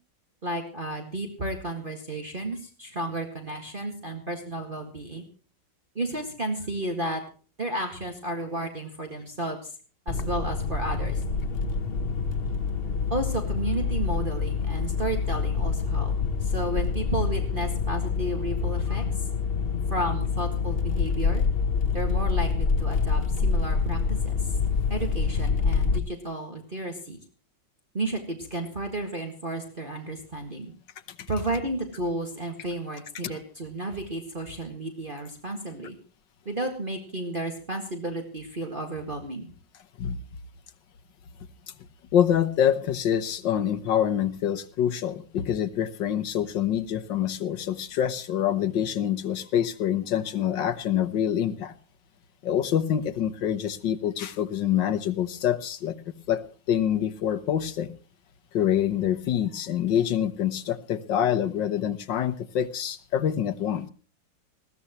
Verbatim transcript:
like uh, deeper conversations, stronger connections, and personal well being. Users can see that their actions are rewarding for themselves as well as for others. Also, community modeling and storytelling also help. So, when people witness positive ripple effects from thoughtful behavior, they're more likely to adopt similar practices. Education and digital literacy initiatives can further reinforce their understanding, providing the tools and frameworks needed to navigate social media responsibly without making the responsibility feel overwhelming. Well, that emphasis on empowerment feels crucial because it reframes social media from a source of stress or obligation into a space where intentional action have real impact. I also think it encourages people to focus on manageable steps like reflecting before posting, curating their feeds, and engaging in constructive dialogue rather than trying to fix everything at once.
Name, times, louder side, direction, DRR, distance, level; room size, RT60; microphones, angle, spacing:
voice 1, 0.4-5.2 6.0-7.2 7.6-9.7 10.1-11.2 13.1-16.1 16.4-19.0 19.9-21.4 21.9-24.5 24.9-27.2 27.9-30.7 31.3-36.0 36.5-39.5, right 1 dB, 25° right, 2 dB, 2.0 m, -32 dB
sound 1, 10.1-26.0, left 5 dB, 40° left, 0.9 m, -26 dB
voice 2, 42.1-51.7 52.4-56.4 56.7-57.9 58.5-63.9, left 9 dB, 75° left, 11 dB, 1.7 m, -26 dB
20.0 x 16.0 x 3.0 m, 0.38 s
omnidirectional pair, 2.0 m